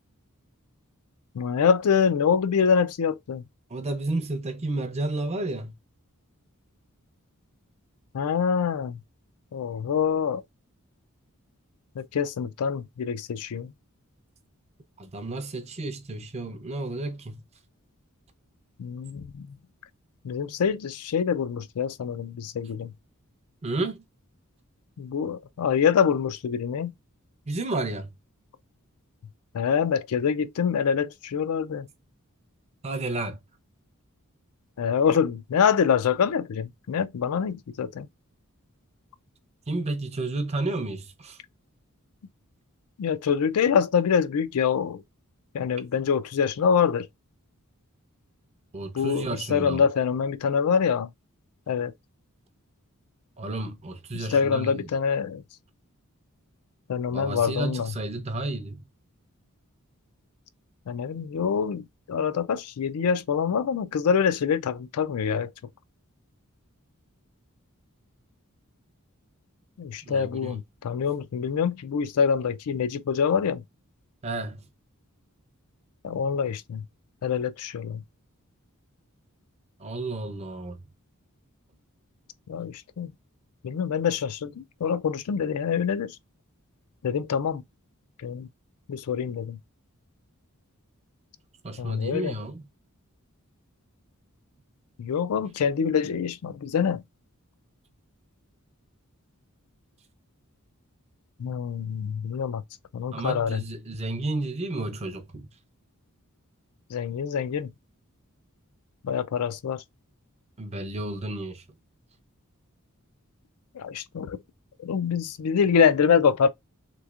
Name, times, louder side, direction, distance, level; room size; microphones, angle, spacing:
voice 1, 1.3-3.4 8.1-9.0 9.5-10.4 12.0-13.7 18.8-19.6 20.2-22.9 25.0-26.9 29.5-31.9 34.8-38.1 43.0-45.0 45.5-47.1 48.9-51.1 51.7-51.9 54.1-55.4 56.9-57.9 60.9-65.5 69.8-73.6 76.0-76.8 77.2-78.0 82.5-83.1 83.6-86.2 87.0-87.6 88.2-88.5 88.9-89.6 91.8-92.3 95.0-97.0 101.4-102.6 102.9-103.6 106.9-107.7 109.0-109.8 113.7-114.4 114.8-116.5, left 7 dB, 85° left, 0.4 m, -25 dB
voice 2, 3.7-5.7 15.0-17.4 23.6-24.0 27.5-28.1 32.8-33.4 39.7-41.4 48.7-49.8 53.4-54.9 57.1-58.8 70.0-70.6 74.2-74.7 79.8-80.8 91.6-92.6 103.1-105.5 110.6-111.6, right 2 dB, 30° right, 0.5 m, -32 dB
3.3 x 3.1 x 2.4 m
head